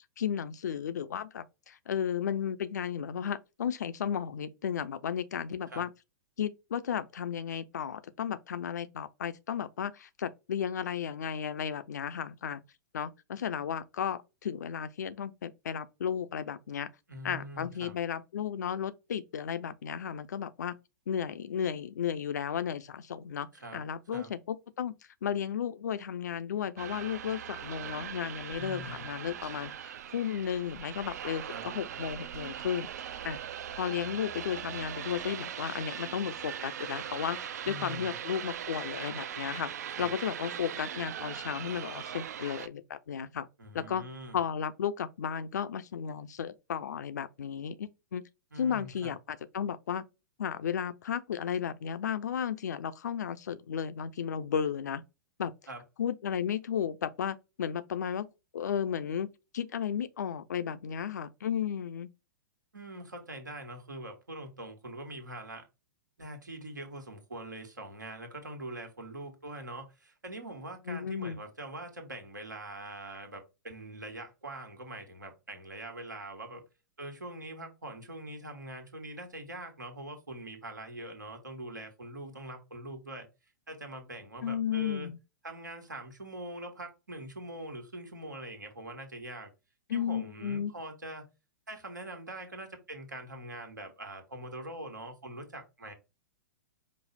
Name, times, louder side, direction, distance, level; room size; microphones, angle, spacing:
voice 1, 0.2-5.9 6.4-12.6 12.9-16.9 17.2-20.8 21.1-24.9 25.2-33.4 33.8-37.4 37.7-39.7 40.0-43.5 43.7-44.0 44.3-48.2 48.6-50.0 50.4-55.0 55.4-55.5 56.0-58.3 58.5-62.1 70.9-71.4 84.4-85.2 89.9-90.7, left 8 dB, 65° left, 0.5 m, -34 dB
voice 2, 17.1-18.0 23.5-23.8 24.1-24.3 28.5-29.0 31.5-31.7 37.6-38.2 40.0-40.1 43.6-44.4 48.5-49.1 55.7-55.8 62.7-65.7 66.2-76.6 77.0-83.3 83.7-85.1 85.4-89.5 89.9-91.3 91.7-95.9, right 1 dB, 85° right, 1.4 m, -43 dB
sound 1, 26.8-42.7, right 9 dB, 65° right, 0.4 m, -40 dB
5.2 x 2.0 x 4.0 m
figure-of-eight pair, 110°, 10 cm